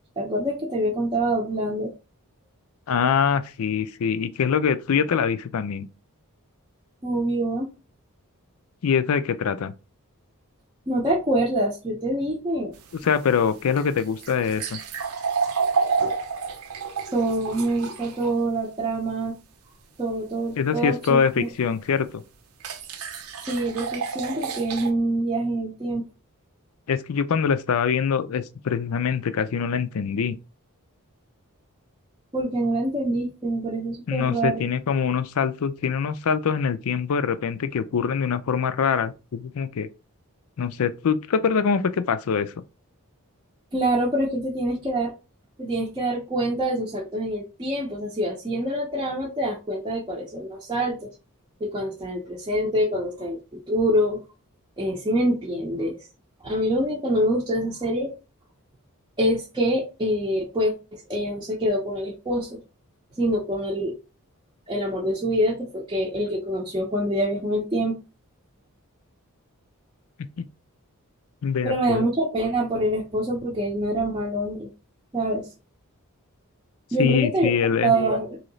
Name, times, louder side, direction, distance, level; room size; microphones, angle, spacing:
voice 1, 0.2-1.9 7.0-7.7 10.9-12.7 17.1-19.3 20.0-21.5 23.5-26.1 32.3-34.7 43.7-45.1 45.6-51.1 51.6-54.2 54.8-56.0 56.4-58.1 59.2-62.6 63.2-64.0 64.7-68.0 71.6-74.7 75.1-75.5 76.9-77.5 77.8-78.4, right 1 dB, 20° right, 0.6 m, -25 dB
voice 2, 2.9-5.9 8.8-9.7 13.0-14.8 20.6-22.2 26.9-30.4 34.1-39.9 40.6-42.5 70.4-70.5 71.4-72.1 77.0-77.9, left 6 dB, 70° left, 0.4 m, -24 dB
sound 1, 12.7-18.3 21.4-21.5 22.6-24.9, right 5 dB, 75° right, 0.6 m, -29 dB
3.1 x 2.8 x 3.9 m
head